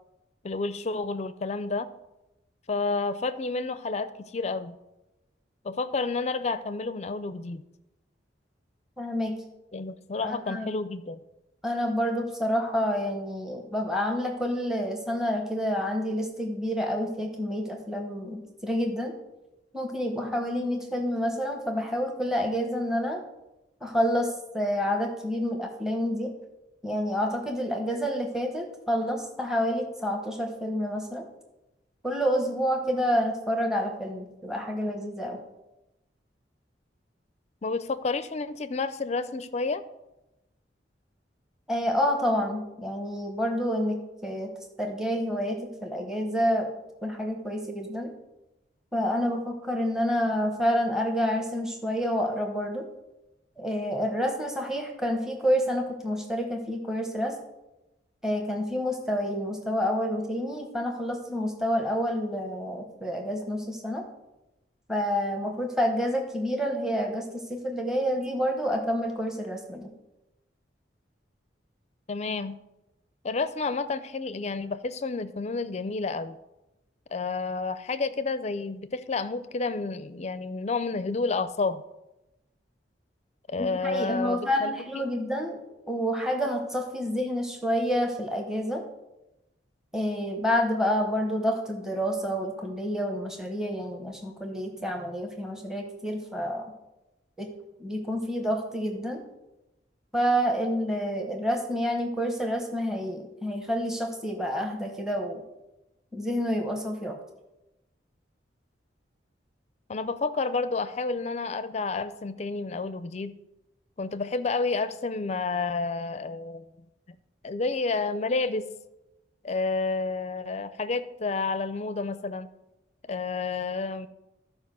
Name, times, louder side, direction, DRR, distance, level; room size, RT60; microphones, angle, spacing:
voice 1, 0.4-1.9 2.7-4.8 5.6-7.6 9.7-11.2 37.6-39.8 72.1-72.6 73.2-76.3 77.1-81.8 83.5-85.0 109.9-113.3 114.0-116.6 117.4-118.7 119.4-122.5 123.1-124.1, left 3 dB, 35° left, 13 dB, 0.4 m, -30 dB
voice 2, 9.0-9.3 10.2-10.7 11.6-19.1 19.7-23.2 23.8-26.3 26.8-31.3 32.0-35.4 41.7-44.5 44.8-46.7 47.0-48.1 48.9-52.8 53.6-57.3 58.2-64.0 64.9-69.9 83.6-85.6 85.9-88.8 89.9-96.7 97.4-97.5 97.8-99.2 100.1-105.4 106.1-107.2, equal, 5° right, 2 dB, 0.9 m, -28 dB
13.0 x 4.9 x 6.1 m, 0.96 s
head